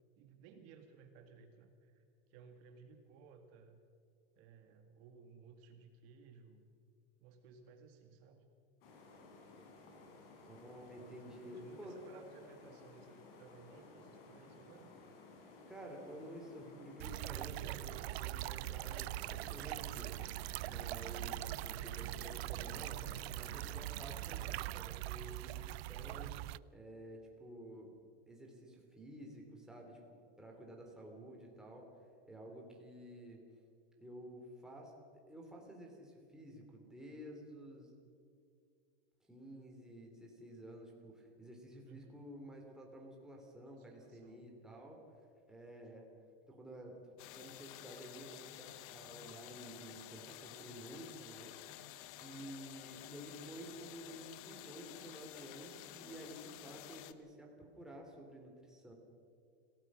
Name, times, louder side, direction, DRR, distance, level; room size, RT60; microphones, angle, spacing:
voice 1, 0.2-2.0 2.3-3.8 4.4-6.7 7.2-8.5 11.4-15.0 41.9-42.1 43.7-44.7, right 5 dB, 50° right, 5 dB, 2.1 m, -59 dB
sound 1, 8.8-24.5, left 3 dB, 65° left, 5.2 m, -57 dB
voice 2, 10.5-12.2 15.7-20.2 20.6-23.0 23.3-26.4 26.7-27.9 28.3-31.9 32.3-33.4 34.0-34.9 35.3-37.9 39.3-45.0 45.5-46.1 46.5-51.9 52.2-58.9, right 1 dB, ahead, -1 dB, 3.3 m, -52 dB
sound 2, 17.0-26.6, right 16 dB, 85° right, 0.5 m, -42 dB
sound 3, 47.2-57.1, left 14 dB, 45° left, 1.0 m, -52 dB
26.5 x 17.0 x 6.3 m, 2.4 s
supercardioid pair, 155°, 31 cm